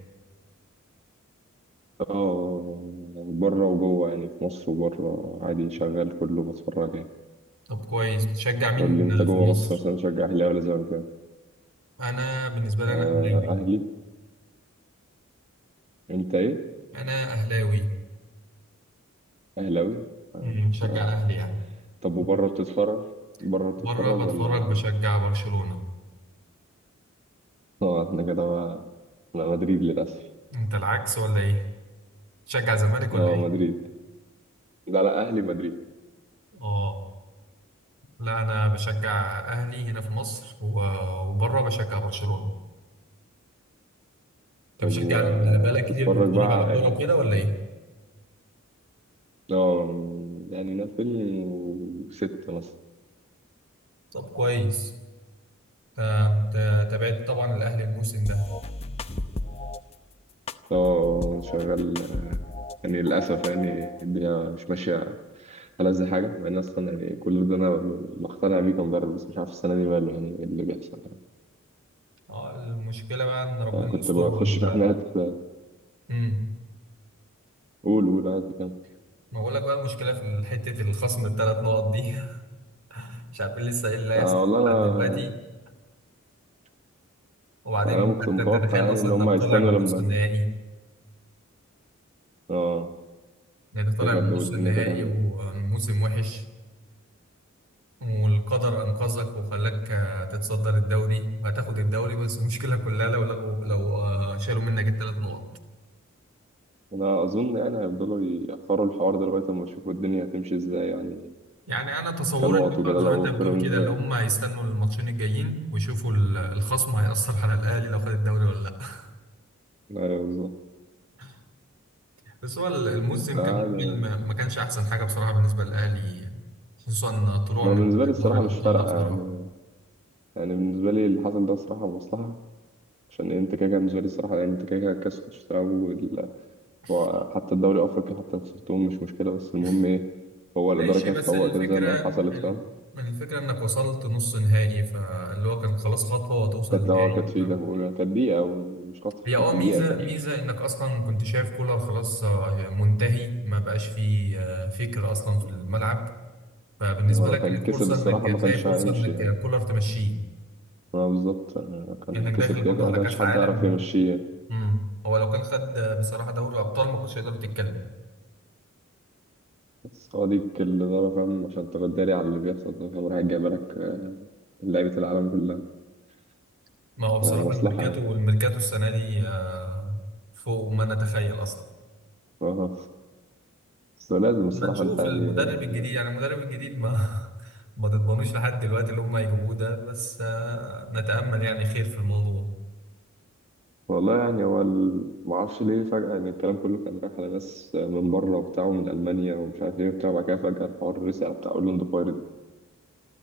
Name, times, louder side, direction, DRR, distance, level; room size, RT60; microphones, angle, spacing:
voice 1, 2.1-7.0 8.8-11.1 12.9-13.8 16.1-16.6 19.6-20.0 20.3-20.6 20.8-21.2 22.0-23.0 23.4-24.8 27.8-28.8 29.3-30.1 33.1-33.8 34.9-35.7 44.8-45.7 46.1-46.8 49.5-52.6 60.7-62.4 62.8-65.2 65.4-70.8 73.7-75.4 77.8-78.7 84.1-85.2 87.8-90.0 92.5-92.9 94.0-95.2 106.9-111.3 112.4-113.9 119.9-120.5 123.3-124.0 127.6-129.5 130.4-132.4 133.2-135.2 135.5-136.3 136.9-138.4 138.7-140.0 140.5-142.6 146.7-149.1 149.5-150.0 157.1-159.3 160.9-162.3 162.6-164.2 170.1-174.2 174.6-175.6 177.2-178.0 182.4-182.9 184.1-185.8 193.9-202.2, right 2 dB, 30° right, 9 dB, 1.1 m, -25 dB
voice 2, 7.7-9.6 12.0-13.6 16.9-17.9 20.4-21.6 23.8-25.8 30.5-31.6 32.5-33.4 36.5-37.0 38.2-42.5 44.8-47.5 54.1-54.9 56.0-58.5 72.3-74.8 76.1-76.4 79.3-82.4 82.9-84.3 84.7-85.3 87.6-90.5 93.7-96.4 98.0-105.4 111.7-119.1 121.2-121.4 122.4-126.4 126.9-127.9 128.2-129.2 136.8-136.9 139.6-139.7 140.8-142.5 142.9-147.5 149.2-156.0 156.8-160.2 162.1-163.7 164.5-167.8 177.0-180.1 180.4-181.6 184.5-192.5, right 1 dB, 90° right, 9 dB, 3.0 m, -26 dB
sound 1, 58.3-59.8 60.5-62.8 63.1-64.0, left 2 dB, 30° left, 0.8 m, -34 dB
28.0 x 13.0 x 9.5 m, 1.3 s
head